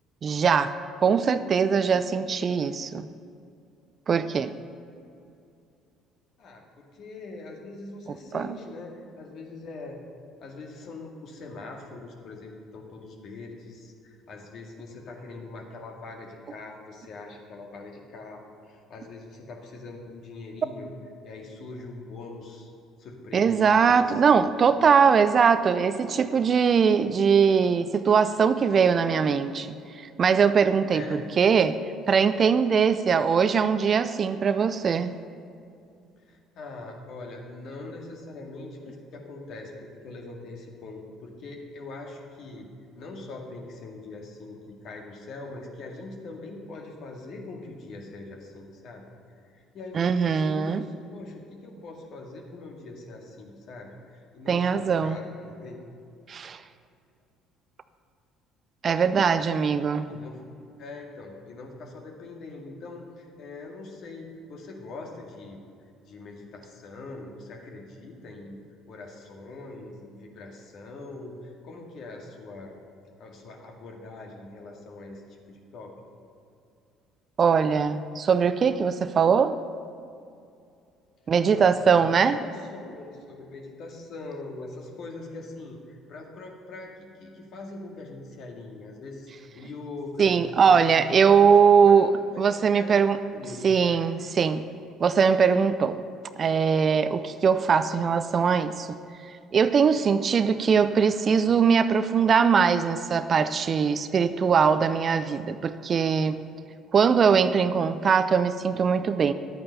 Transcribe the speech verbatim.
Já, com certeza já senti isso. Por quê? Ah, porque às vezes você Opa. sente, né? Às vezes é, às vezes são os semáforos, por exemplo, que estão todos verdes. Às vezes você está querendo uma, aquela vaga de carro, você acha aquela vaga de carro. Às vezes você está precisando de um dinheirinho e aí surge um bônus surpresa para Exato, você. não, total, exato. Esse tipo de, de situação que veio na minha mente. Mas eu perguntei por quê, para entender se hoje é um dia assim para você. Ah, olha, não necessariamente, mas o que que acontece? Por que que eu levantei esse ponto? Porque eu acho que não só tem que ser um dia assim que cai do céu, mas que a gente também pode fazer com que o dia seja assim, sabe? E aí você pensa Uhum, nisso, poxa, o que que eu posso fazer para o meu dia ser assim, sabe? tem razão. Inusitado também. É verdade, amigo. E não, é, então, e não ficar só dependendo. Então, é, eu não sei, você gosta de, de meditação? Você acredita em orações, em vibração? Como que é a sua, a sua abordagem em relação a esse tipo de tópico? Olha, sobre o que que você falou? Meditação, Sobre né? orações, sobre meditação, essas coisas que assim, pra, pra, pra, que, que, que fazem com que a gente se alinhe. Às vezes o yoga, Sim, olha, é, faz eu. com que a gente Você me perguntou. se alinhe. Sim, sim. Você me perguntou. é, o que que eu faço em relação a isso? Eu tenho sentido que eu preciso me aprofundar mais nessa parte espiritual da minha vida, porque quando eu entro em contato, eu me sinto muito bem.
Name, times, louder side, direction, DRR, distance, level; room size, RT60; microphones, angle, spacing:
voice 1, 0.2-0.7 1.0-3.1 4.1-4.5 8.3-8.6 23.3-29.7 30.0-31.8 32.1-35.1 49.9-50.8 54.5-55.2 56.3-56.6 58.8-60.1 77.4-79.5 81.3-82.4 90.2-92.1 92.4-93.2 93.6-94.6 95.0-96.0 96.4-98.9 99.5-106.4 106.9-109.3, right 6 dB, 45° right, 12 dB, 0.5 m, -21 dB
voice 2, 6.4-10.0 10.4-18.4 18.7-20.9 21.2-22.7 23.0-24.6 30.9-31.4 36.3-42.7 43.0-49.0 49.4-55.8 60.1-60.4 60.8-65.7 66.0-68.6 68.9-72.7 73.2-75.9 81.4-90.4 90.7-90.9 91.2-91.6 91.8-94.0, left 3 dB, 55° left, 1 dB, 2.0 m, -42 dB
11.5 x 8.7 x 5.6 m, 2.5 s
hypercardioid pair, 55°, 0 cm